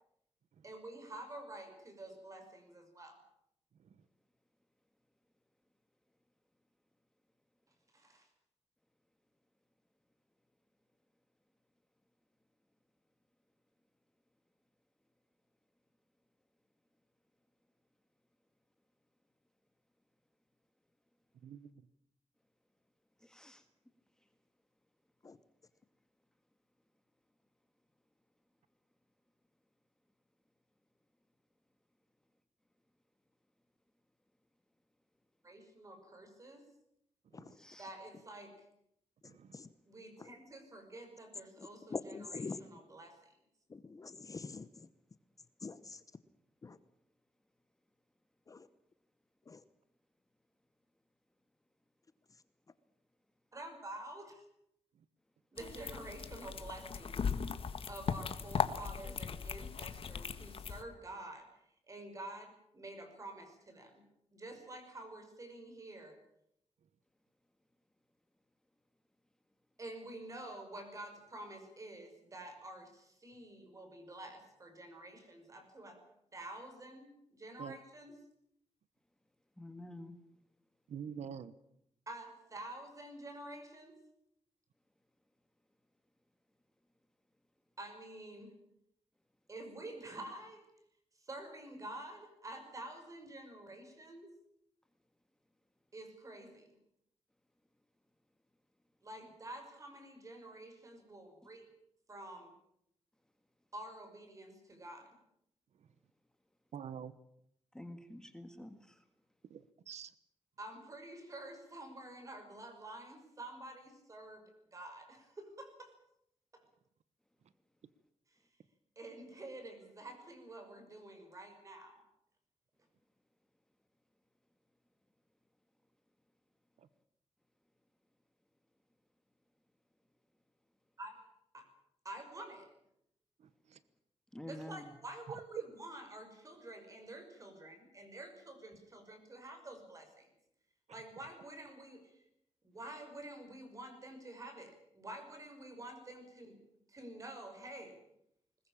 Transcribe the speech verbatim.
And we have a right to those blessings as well. Generational curses, that it's like we tend to forget that there's also generational blessings. What about the generational blessings of our forefathers and ancestors who served God, and God made a promise to them? Just like how we're sitting here and we know what God's promise is, that our seed will be blessed for generations, up to a thousand generations. Amen. Amen. A thousand generations. I mean, if we die serving God, a thousand generations is crazy. Like, that's how many generations will reap from our obedience to God. Wow. Thank you, Jesus. Yes. I'm pretty sure somewhere in our bloodline, somebody served God. And did exactly what we're doing right now. I want it. Amen. It's like, why would we want our children and their children and their children's children to have those blessings? Like, why wouldn't we, why wouldn't we want them to have it? Why wouldn't we want them to, to know, hey,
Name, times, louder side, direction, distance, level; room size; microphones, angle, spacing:
voice 1, 0.6-3.2 7.9-8.3 35.4-36.7 37.8-38.6 39.9-42.0 42.7-43.3 53.5-54.4 55.5-57.3 57.9-61.5 61.9-64.0 64.3-66.2 69.8-76.0 76.3-78.1 82.1-84.0 87.8-88.5 89.5-90.7 91.2-94.3 95.9-96.7 99.0-101.7 102.1-102.5 103.7-105.1 110.6-115.9 116.5-116.6 119.0-122.0 131.0-131.2 131.5-131.7 132.0-132.7 134.5-140.3 140.9-142.2 142.6-146.6 146.9-148.0, right 1 dB, 30° right, 5.7 m, -49 dB
voice 2, 23.2-23.6 37.6-37.9 79.6-80.2 107.7-109.0 134.3-134.9, left 1 dB, 5° left, 1.6 m, -49 dB
voice 3, 37.3-37.6 38.1-38.2 39.2-39.7 40.2-40.3 41.6-42.8 43.7-44.9 45.6-46.0 46.6-46.8 48.5-48.7 49.4-49.6 52.3-52.4, left 4 dB, 30° left, 0.9 m, -45 dB
voice 4, 39.2-39.5 77.6-77.8 80.9-81.5 106.7-107.1 109.5-110.1 126.8-126.9 133.7-133.8 135.3-135.4, right 8 dB, 90° right, 1.1 m, -45 dB
sound 1, 55.6-60.8, left 6 dB, 55° left, 1.5 m, -38 dB
21.0 x 20.5 x 8.8 m
wide cardioid pair, 165°, 11 cm